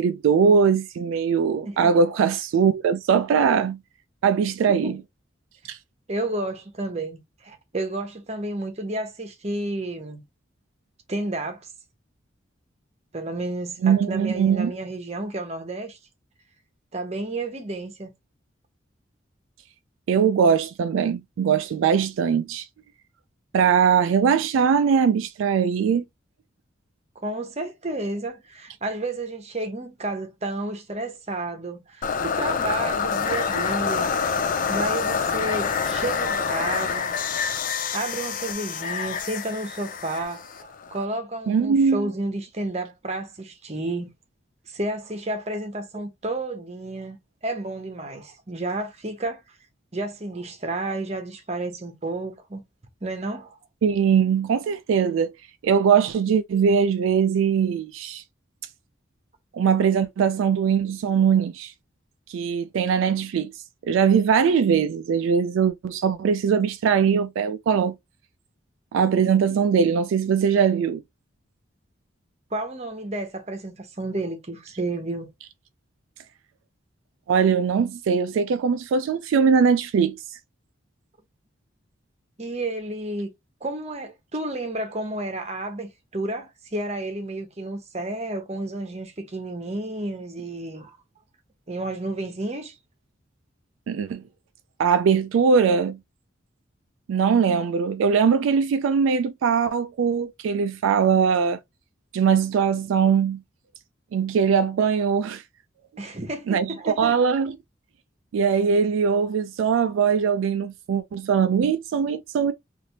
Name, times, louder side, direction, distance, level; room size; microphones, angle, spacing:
voice 1, 0.0-3.8 4.2-5.0 5.7-5.8 13.8-14.7 20.1-22.7 23.5-26.0 41.5-42.1 53.8-55.3 55.6-58.2 59.5-61.7 62.3-63.5 63.9-67.9 68.9-71.0 77.3-80.2 93.9-94.2 94.8-96.0 97.1-101.6 102.1-103.4 104.1-105.4 106.5-107.6 108.3-112.5, right 6 dB, 80° right, 0.3 m, -21 dB
voice 2, 1.6-2.2 4.7-5.0 6.1-10.2 11.1-11.7 13.1-16.0 16.9-18.1 27.1-34.1 34.7-37.2 37.9-44.1 44.7-47.2 47.4-49.4 49.9-52.6 53.0-53.6 72.5-75.3 82.4-83.3 83.6-91.0 91.7-92.8 106.0-107.2, right 2 dB, 35° right, 0.8 m, -31 dB
sound 1, 32.0-41.0, left 6 dB, 45° left, 0.4 m, -27 dB
3.3 x 2.5 x 2.7 m
head